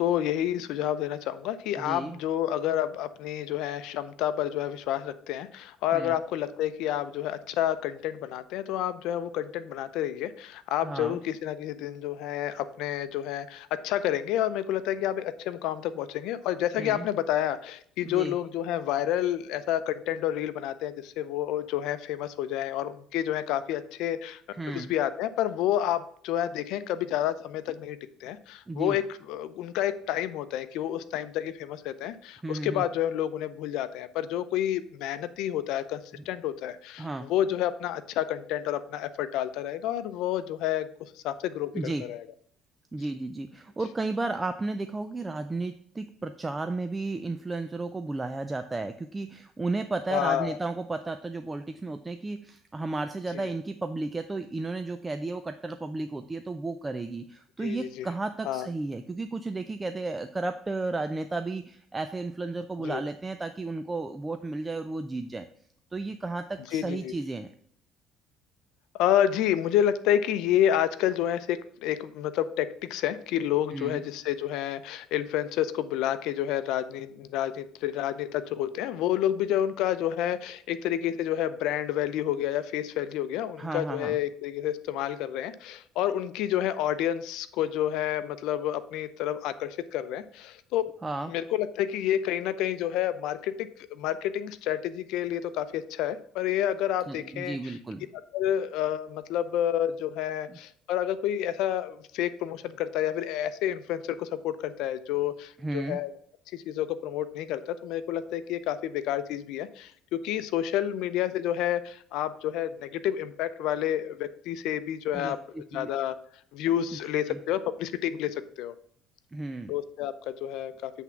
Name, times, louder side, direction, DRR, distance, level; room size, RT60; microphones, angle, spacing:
voice 1, 0.0-24.4 24.7-29.0 29.3-36.0 36.3-40.9 41.2-42.2 50.1-50.6 53.3-53.5 57.6-58.1 58.4-58.7 62.8-63.0 66.7-67.1 69.0-90.8 91.3-97.7 98.3-106.1 106.5-116.2 116.5-118.7 119.7-120.9, left 11 dB, 75° left, 13 dB, 0.5 m, -29 dB
voice 2, 1.8-2.2 5.9-6.2 10.8-11.2 16.8-17.1 18.0-18.3 24.5-24.9 28.7-29.0 32.4-32.9 37.0-37.3 41.7-42.0 42.9-65.5 65.9-67.5 73.7-74.0 83.6-84.2 91.0-91.3 97.1-98.1 100.5-100.6 105.6-106.0 115.1-115.9 117.3-117.4 119.3-119.7, right 2 dB, 15° right, 8 dB, 0.4 m, -33 dB
8.0 x 3.6 x 5.7 m, 0.63 s
cardioid pair, 125°, 0 cm